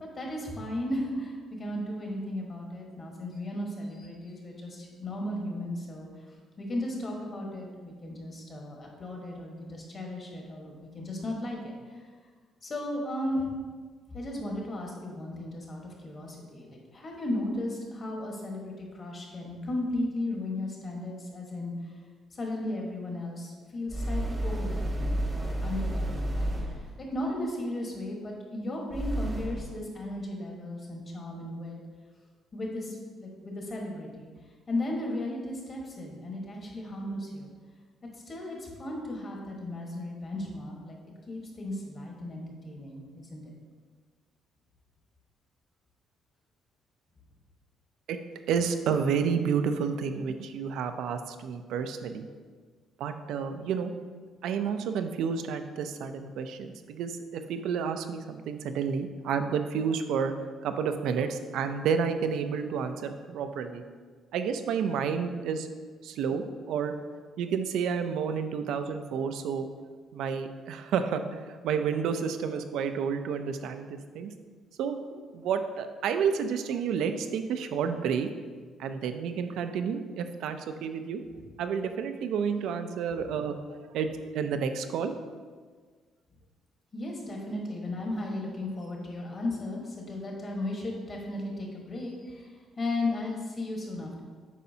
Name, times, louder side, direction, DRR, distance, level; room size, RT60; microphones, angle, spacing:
voice 1, 0.0-12.0 12.6-13.5 14.1-22.0 22.3-31.8 32.5-34.3 34.7-37.5 38.1-41.0 41.3-43.4 81.3-81.4 86.9-94.2, left 1 dB, 30° left, -1 dB, 1.3 m, -35 dB
sound 1, 23.9-27.0 28.9-29.8, right 1 dB, 20° right, 0.6 m, -31 dB
voice 2, 48.5-52.3 53.0-53.9 54.4-60.4 60.6-63.8 64.3-65.7 66.0-66.9 67.4-69.7 70.1-74.3 74.8-78.3 78.8-81.2 81.6-83.5 83.9-84.1 84.3-85.1, right 6 dB, 75° right, 8 dB, 0.5 m, -30 dB
8.3 x 5.5 x 2.8 m, 1.5 s
cardioid pair, 150°, 0 cm